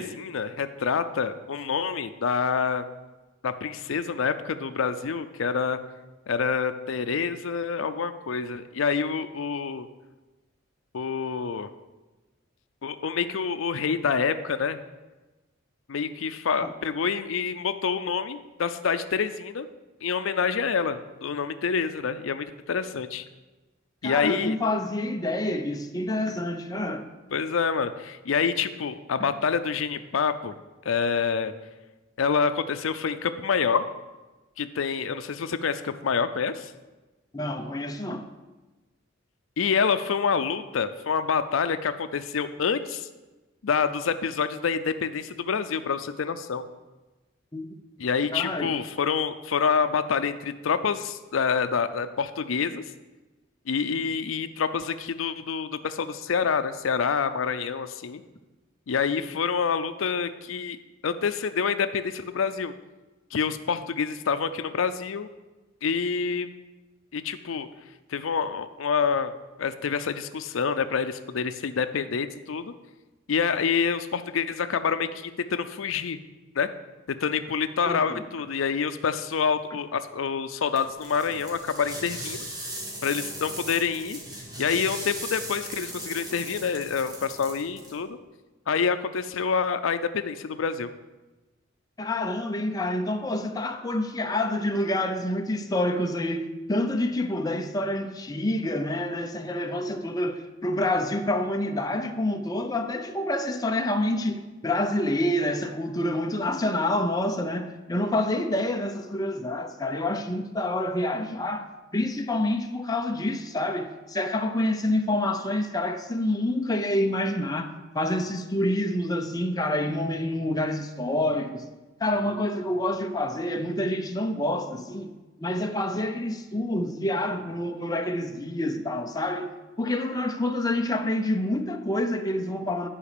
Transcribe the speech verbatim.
Teresina retrata o nome da, da princesa na época do Brasil, que era, era Teresa alguma coisa. E aí o, o, o, o, o- meio que o, o rei da época, né? Meio que fa- pegou e, e botou o nome da cidade de Teresina em homenagem a ela, o nome Teresa, né? E é muito interessante. E Cara, eu não aí, fazia ideia disso. Que interessante, cara. pois é, mano. E aí, tipo, a Batalha do Genipapo, é, ela aconteceu foi em Campo Maior, que tem, eu não sei se você conhece Campo Maior, conhece? Não, conheço não. E ela foi uma luta, foi uma batalha que aconteceu antes da- dos episódios da independência do Brasil, pra você ter noção. E aí, tipo, Cara, foram, foram a batalha entre tropas eh, da- da- portuguesas e, e- e tropas aqui do, do, do pessoal do Ceará, né? Ceará, Maranhão, assim. E aí foram a luta que antecedeu a independência do Brasil. Que os portugueses estavam aqui no Brasil e, e tipo, teve uma, uma- eh, teve essa discussão, né, para eles poderem ser independentes e tudo. E, a- e os portugueses acabaram meio que tentando fugir, né? Tentando ir pro litoral e tudo. E aí os pessoal, o- as- os soldados do Maranhão acabaram intervindo para eles não poderem ir. E aí um tempo depois que eles conseguiram intervir, né, eh, o pessoal ir e tudo, aí aconteceu a, a independência do Brasil. caramba, hein, cara. Então, pô, você tá rodeado de lugares muito históricos aí, tanto de tipo da história antiga, né, dessa relevância toda pro Brasil, para a humanidade como um todo, até tipo para essa história realmente brasileira, essa cultura muito nacional nossa, né? Eu não fazia ideia dessas curiosidades, cara. Eu acho muito da hora viajar, principalmente por causa disso, sabe? Você acaba conhecendo informações, cara, que você nunca ia imaginar. Fazendo esses turismos assim, cara, em momen- em lugares históricos. Cara, uma coisa que eu gosto de fazer, muita gente não gosta assim, mas é fazer aqueles tours guiados por, por aqueles guias e tal, sabe? Porque no final de contas a gente aprende muita coisa que eles vão falando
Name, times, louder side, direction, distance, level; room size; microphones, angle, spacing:
voice 1, 0.0-2.9 3.4-5.8 6.3-9.9 10.9-11.7 12.8-14.8 15.9-19.7 20.0-23.2 24.0-24.6 27.3-30.5 30.8-31.5 32.2-33.8 34.6-36.7 39.6-43.1 43.6-46.6 48.0-52.8 53.7-58.2 58.9-60.8 61.0-62.7 63.3-65.3 65.8-66.5 67.1-67.7 68.1-69.3 69.6-72.7 73.3-76.2 76.6-76.7 77.2-82.5 83.0-84.2 84.6-88.2 88.7-90.9, left 6 dB, 80° left, 0.5 m, -27 dB
voice 2, 24.0-27.1 29.2-29.3 37.3-38.3 47.5-47.7 48.3-48.7 77.9-78.2 92.0-121.7 122.0-125.1 125.4-129.5 129.8-132.9, left 1 dB, 20° left, 0.6 m, -27 dB
sound 1, 80.7-88.0, right 1 dB, 20° right, 2.1 m, -38 dB
10.0 x 5.1 x 6.7 m
head